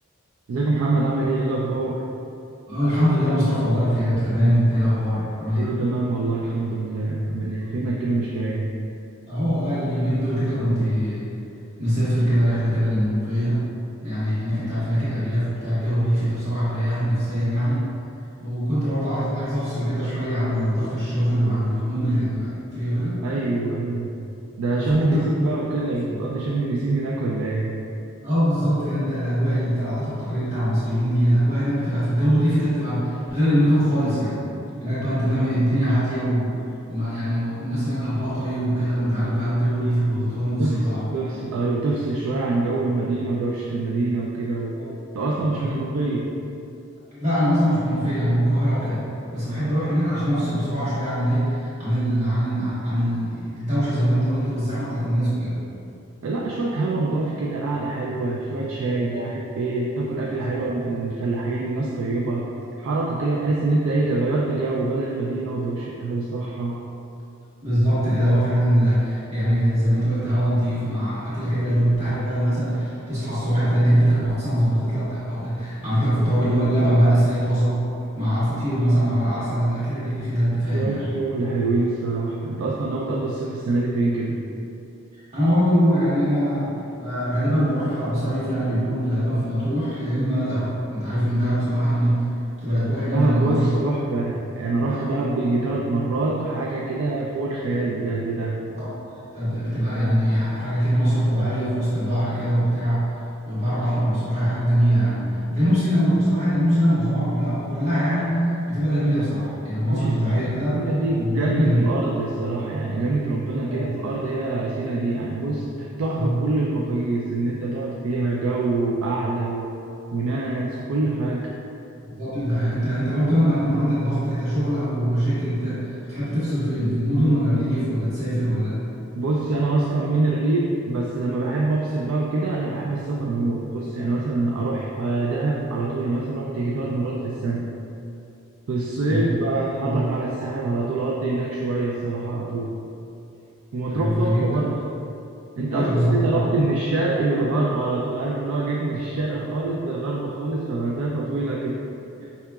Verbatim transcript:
ازيك يا محمد؟ عامل ايه؟ إيه الاخبار؟ آه، الحمد لله مصطفى، والله بخير. انت تمام؟ انت ايه اخبارك؟ عامل كله ايه؟ تمام والله، الحمد لله. ربنا يخليك. فينك كده مش باين. اهو والله اليومين دول كده كنت مسافر كده، رحله كده للمنوفيه. يعني هناك انت عارف، هناك الارياف وبتاع، الجو الريفي ده بصراحه بيريحني نفسيا يعني. وكنت برضه عايز عايز افصل كده شويه عن ضغط الشغل وعن الهموم اللي فيها وكده. ايوه ايوه. ده شم فقلت النسيم بقى وكده، بتقضي شم النسيم هناك ولا ايه؟ اه بالظبط كده. انت الاجواء اللي انت العادات والتقاليد بتاع المصريين دي، الاجواء هناك بتبقى في الجو الريفي ده بتبقى غير المدن خالص يعني. هناك بقى انت فاهم الدنيا هاديه و... وما يعني والناس هناك قلبها طيب وكده، وانت عارف بقى الجو الريفي والخضار تفصل والزراعه. تفصل ايوه، تفصل شويه عن جو المدينه ودوشه المدينه وكده و... انت اصلا مش من المنوفيه؟ لا انا اصلا مش من المنوفيه، انا من القاهره وكده. بس بحب اروح هناك عشان افصل بصراحه شويه عن الايه، عن ال... عن ال... عن ال- الدوشه زي ما انت قلت، والزحمه بتاعت الناس وكده. لا، شويه هوا نضاف كده، قعده حلوه، شويه شاي مش عارف ايه، تاكل اكله حلوه من الفلاحين، ناس طيبه. حركه كده، تحس ان انت ايه، غيرت جو بدل المدينه ودوشتها وصداعها. بالظبط كده. هو فعلا ال... يعني زي ما انت قلت، هوا نضيف مع اكل كده اللي هو انت عارف بقى، مثلا تصحى الصبح تلاقي جدتك مثلا ظبطت لك او عملت لك فطار اللي هو اللبن بقى سايق طازه، مع فطير مثلا او العسل، الاكل الريفي ده انت فاهم شوية يعني. شغل حلوين الصراحة. انت اصلا ناوي تقضي الصيف السنة دي فين كده؟ انا برضو يعني انا آه، غالبا بروح بصيف، يعني بيكون غالبا في مطروح يا اما دهب. انت عارف ان دهب بصراحه يعني بتبقى الاجواء حلوه فيها دهب خالص. بص تحفة. انا رحت دهب يجي تلات مرات، حاجة كده فوق الخيال بجد ده. بتبقى يعني حاجه كده، مناظر طبيعيه في وسط البحر كده وبتاع، والبحر الاحمر بصراحه حاجه جميله يعني. جنوب سيناء جنوب بصراحه جنوب سيناء معظمها كلها كلها يعني بتبقى جميله بصراحه، يعني مناظر دي طبيعيه كده سينا دي بتبقى جنة جميله. الأرض الصراحة، يعني جنة ربنا، جنة الأرض هي سينا دي. يعني بص، تحفة بكل المقاييس، إن أنت تقعد فيها جو وقعدة وناس وكل حاجة. بالظبط. انت انت انت برضه لما يكون عندك ضغط كده شغل او مشاكل بت... بتحب تفصل فين؟ في المدن ولا الريف ولا تسافر ولا؟ بص، انا اصلا من الريف، بس لما بحب افصل بقى وكده انا بحب السفر موت. بص يعني مثلا اروح آه، دهب على طول. أنا مثلا رحت يجي ثلاث مرات في السنه. في الصيف بتحرك على الساحل على طول، اقضي هناك شويه الصراحه على طول. ومطروح ايوه تحفه جدا. برضه. انت ايوه اصلا كده بالظبط. رحت من الشرق للغرب على طول، عارف اللي هو جيت من الشرق خالص للغرب خالص، فمسافه طويله كده.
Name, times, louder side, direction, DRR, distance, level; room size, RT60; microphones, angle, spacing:
voice 1, 0.5-2.0 5.5-8.7 23.2-24.1 24.6-27.7 40.6-44.8 45.1-46.3 56.2-62.5 62.8-66.8 80.7-84.4 93.1-98.6 109.8-110.2 110.7-119.7 120.1-121.5 129.2-137.7 138.7-142.7 143.7-144.8 145.6-151.8, right 2 dB, 75° right, -3 dB, 0.3 m, -25 dB
voice 2, 2.7-5.7 9.3-11.3 11.8-13.6 14.0-17.8 18.4-23.2 24.8-25.4 25.9-26.2 28.2-34.4 34.8-36.5 36.9-41.0 44.7-44.9 45.6-46.1 47.2-49.0 49.3-55.6 59.1-59.2 60.4-60.9 67.6-77.8 78.1-81.0 85.1-86.7 87.0-92.2 92.6-93.7 94.1-94.2 94.8-95.2 98.8-103.0 103.4-105.2 105.5-110.8 111.1-111.8 113.7-114.3 116.1-116.3 122.1-128.8 139.0-139.2 139.7-140.0 143.9-144.4 145.7-146.4, equal, 30° right, -13 dB, 1.4 m, -22 dB
5.5 x 2.8 x 2.3 m, 2.7 s
head